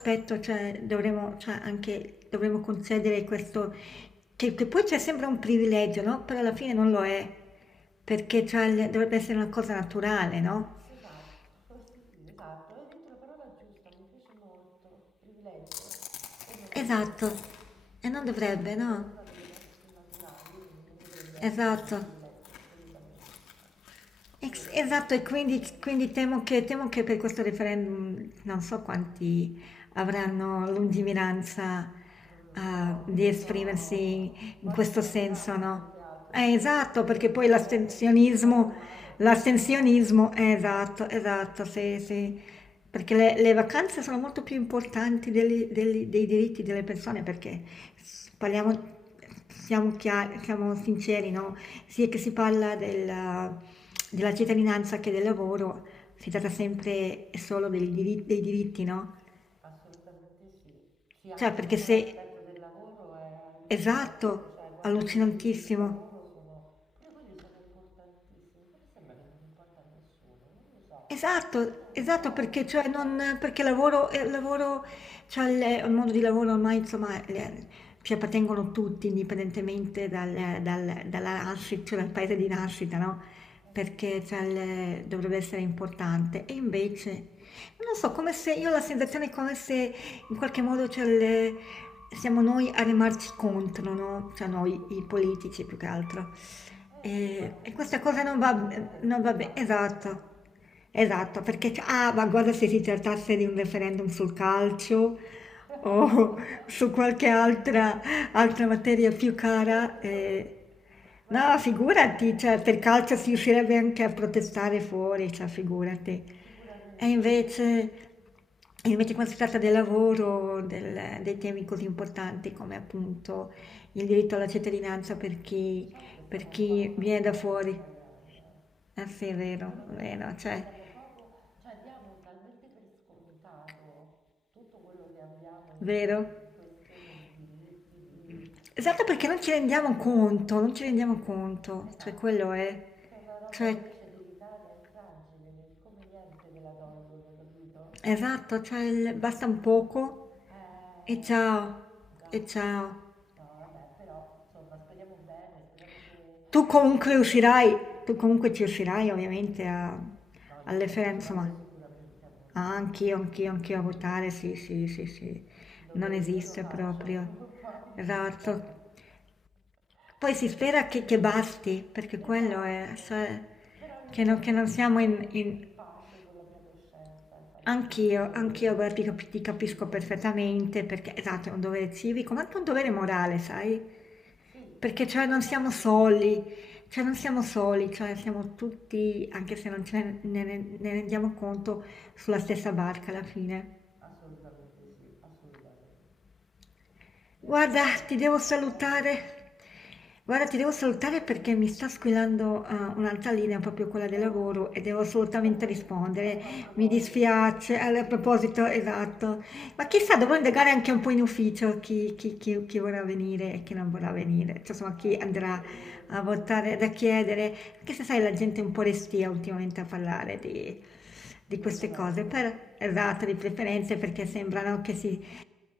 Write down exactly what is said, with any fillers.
aspetto, cioè dovremmo, cioè anche, dovremmo concedere questo, che, che poi c'è sempre un privilegio, no? Però alla fine non lo è, perché cioè, dovrebbe essere una cosa naturale, no? Esatto, hai detto la parola giusta, mi piace molto, privilegio. Esatto, e non dovrebbe, no? Esatto. Ex- Esatto, e quindi, quindi temo che, temo che per questo referendum non so quanti avranno lungimiranza eh, di esprimersi in questo senso, no? Eh, esatto, perché poi l'astensionismo, l'astensionismo, eh, esatto, esatto, sì, sì, perché le, le vacanze sono molto più importanti degli- degli- dei diritti delle persone, perché s- parliamo, siamo chiari, siamo sinceri, no? Sia che si parla del- della cittadinanza che del lavoro, si tratta sempre e solo dei diritti, dei diritti, no? Assolutamente sì. Sì, Cioè, anche perché solo se... l'aspetto del lavoro è allucinante, cioè Esatto, quando le donne fanno allucinantissimo. lavoro sono, pure quelli sono importantissimi, però sembra che non importa a nessuno, non lo so. Esatto, esatto, perché, cioè, non, perché lavoro, eh, lavoro, cioè, il, il mondo di lavoro ormai, insomma, le- ci appartengono tutti, indipendentemente dal, dal- dalla nascita, cioè dal paese di nascita, no? Perché, cioè, il- dovrebbe essere importante. E invece, non lo so, come se, io ho la sensazione come se in qualche modo, cioè, il- siamo noi a remarci contro, no? Cioè noi, i politici più che altro. Eh sì, E, e questa cosa non va, non va bene, esatto. Esatto, perché, ah, ma guarda se si trattasse di un referendum sul calcio o su qualche altra, altra materia più cara, eh, no, figurati, cioè, per calcio si riuscirebbe anche a protestare fuori, cioè, figurati. E sicuramente. invece, e invece quando si tratta del lavoro, del- dei temi così importanti come appunto il diritto alla cittadinanza per chi, Infatti per stiamo qua chi viene da fuori, eh sì, è vero, è vero, cioè, Cioè, proprio, cioè diamo talmente per scontato tutto quello che abbiamo in, vero? in questione di diritti, di... Esatto, perché non ci rendiamo conto, non ci rendiamo conto, cioè Esatto, quello è, che è una roba cioè, invece delicata e fragile, che come niente della donna, capito? esatto, cioè il- basta un poco e Eh, ciao, e esatto. ciao. No, vabbè, però, insomma, speriamo bene, speriamo che... Tu comunque uscirai, tu comunque ci uscirai ovviamente a- No, io alle ferie, insomma, sicuramente, sicuramente a ah, votare. anch'io, anch'io, anch'io a votare, sì, sì, sì, sì, non Dovunque lo esiste faccia, proprio, prima o poi. esatto. Poi si spera che, che basti, perché quello è, Esatto. cioè, Però che non, io che non siamo in, sono in- in pace con la mia coscienza, infatti. Anch'io, anch'io, guarda, ti cap- ti capisco perfettamente, perché esatto, è un dovere civico, ma anche un dovere morale, sai? Sì, Perché cioè non siamo soli, cioè non siamo soli, cioè siamo tutti, anche se non ce ne, ne- ne rendiamo conto, sulla stessa barca alla fine. assolutamente sì, assolutamente. Guarda, ti devo salutare. Guarda, ti devo salutare perché mi sta squillando eh, un'altra linea, proprio quella del lavoro, e devo assolutamente rispondere. Mi Assolutamente. dispiace, eh, a proposito, esatto. Ma chissà, dovrò indagare anche un po' in ufficio chi, chi- chi- chi vorrà venire e chi non vorrà venire. Cioè, insomma, chi andrà a votare, da chiedere. Anche se sai, la gente è un po' restia ultimamente a parlare di, di queste cose, Preferenze. per, esatto, di preferenze, perché sembrano che si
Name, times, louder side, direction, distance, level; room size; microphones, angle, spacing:
voice 1, 0.0-4.1 4.4-7.3 8.1-10.7 16.7-17.4 18.0-19.1 21.4-22.1 24.4-32.3 32.5-35.8 36.3-38.7 39.2-42.6 42.9-48.8 49.2-53.6 53.9-59.1 61.4-62.0 63.7-64.4 64.8-66.0 71.1-97.5 97.8-100.2 100.9-110.4 111.3-116.4 117.0-118.1 118.8-125.9 126.3-127.8 129.0-130.6 135.8-136.3 138.3-138.4 138.8-142.8 143.6-143.8 148.0-150.2 151.1-151.8 152.3-153.0 155.9-156.1 156.5-160.2 160.7-161.5 162.5-167.3 168.0-168.6 170.2-173.4 174.2-175.6 177.7-183.9 184.8-193.7 197.5-199.3 199.6-206.4 206.8-215.6 216.1-225.4, left 5 dB, 40° left, 0.7 m, -28 dB
voice 2, 10.9-16.1 16.5-17.5 18.1-23.4 24.4-26.0 32.2-40.0 41.0-42.6 42.9-43.2 59.6-73.3 83.6-84.1 96.9-100.4 105.6-106.9 109.2-110.6 111.0-112.8 116.4-117.9 125.7-128.7 129.7-134.2 134.5-140.3 141.8-142.6 143.1-148.0 150.5-151.4 152.1-152.5 153.4-157.5 160.5-164.2 165.7-168.8 169.9-170.6 172.2-173.2 173.8-178.9 179.5-180.1 184.5-186.1 194.0-196.1 196.9-197.0 197.4-199.1 204.1-204.9 205.3-207.3 207.6-207.8 209.4-210.7 214.9-216.6 221.5-222.5 223.8-224.3, right 3 dB, 55° right, 4.5 m, -50 dB
sound 1, 15.7-26.3, left 10 dB, 90° left, 2.2 m, -49 dB
bass clarinet vibrato, 90.2-97.0, left 1 dB, 15° left, 4.3 m, -51 dB
26.5 x 11.0 x 9.5 m
cardioid pair, 90°, 0 cm